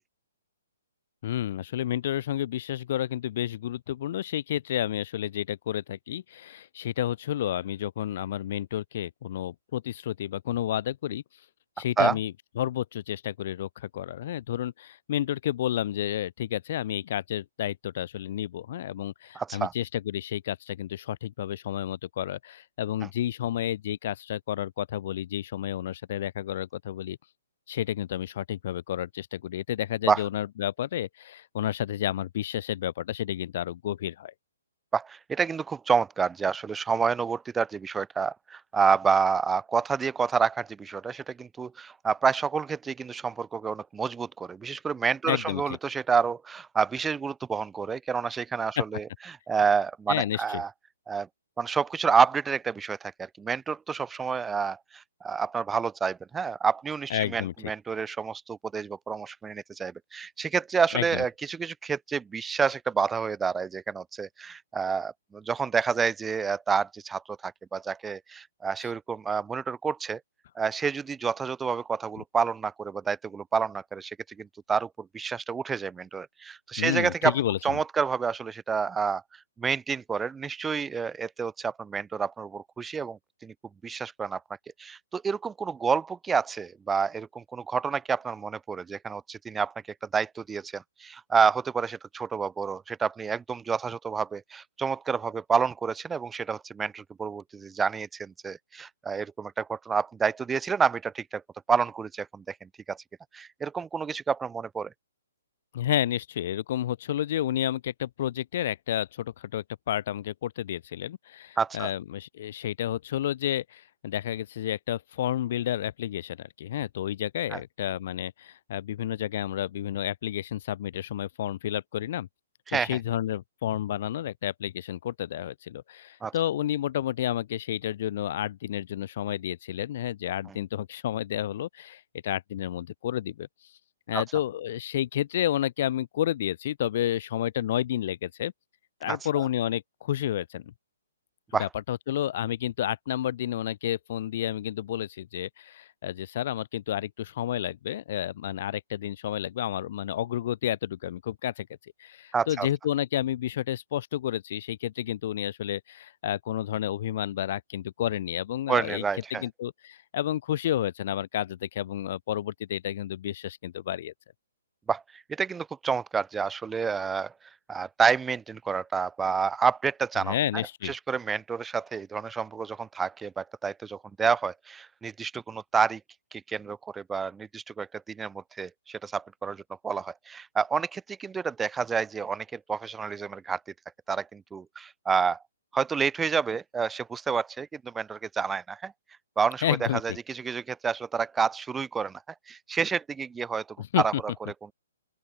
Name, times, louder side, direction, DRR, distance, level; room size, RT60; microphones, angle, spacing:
voice 1, 1.2-11.2 11.8-27.2 27.7-34.3 45.3-45.6 50.1-50.6 57.1-57.5 60.9-61.2 76.8-77.8 105.7-122.3 122.7-133.5 134.1-138.5 139.0-140.7 141.6-151.7 152.0-159.0 159.3-164.1 170.2-170.9 189.6-190.0 193.8-194.2, left 12 dB, 50° left, 0.6 m, -30 dB
voice 2, 19.4-19.7 23.0-23.1 30.1-30.2 34.9-49.1 49.5-50.7 51.1-51.3 51.6-70.2 70.6-77.4 77.6-79.2 79.6-83.5 83.8-84.4 84.8-89.7 90.1-101.4 101.7-103.0 103.3-104.9 111.6-111.9 117.5-117.6 122.7-123.0 126.2-126.3 130.5-130.6 134.1-134.2 139.1-139.5 141.5-141.7 152.3-152.7 158.7-159.5 164.9-167.3 167.7-176.0 176.3-183.6 184.1-185.4 185.7-188.9 189.4-192.2 192.5-193.7 194.0-194.1, right 6 dB, 10° right, 0.4 m, -29 dB
open air
hypercardioid pair, 150°, 0 cm